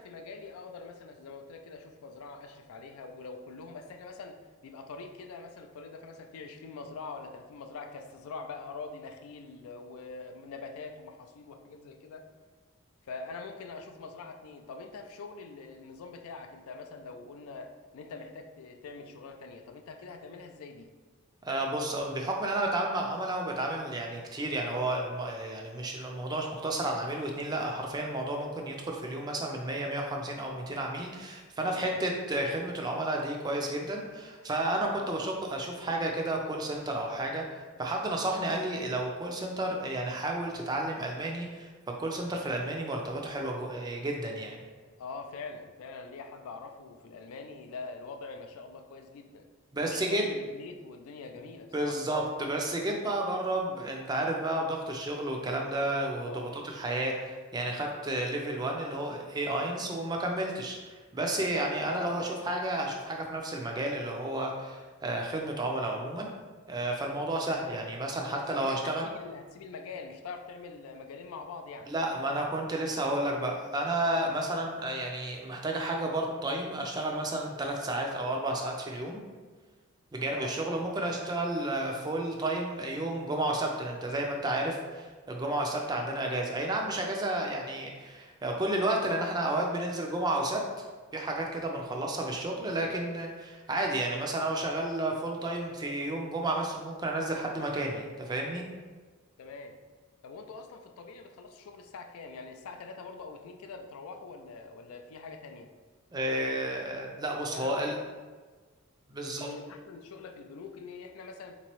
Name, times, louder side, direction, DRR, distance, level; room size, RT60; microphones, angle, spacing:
voice 1, 0.0-4.4 4.6-12.3 13.0-20.9 31.7-32.0 35.0-35.2 45.0-49.5 49.8-52.0 56.2-56.5 61.9-62.3 68.4-71.9 80.3-80.6 99.4-99.8 100.2-105.7 107.5-108.0 109.2-111.5, left 4 dB, 85° left, 6 dB, 0.4 m, -44 dB
voice 2, 21.4-37.4 37.8-41.7 42.0-44.6 49.7-50.2 51.7-66.3 66.7-69.1 71.9-79.2 80.1-90.6 91.1-98.6 106.1-107.9 109.1-109.5, right 1 dB, 20° right, 1 dB, 0.3 m, -32 dB
3.5 x 3.0 x 2.9 m, 1.4 s
head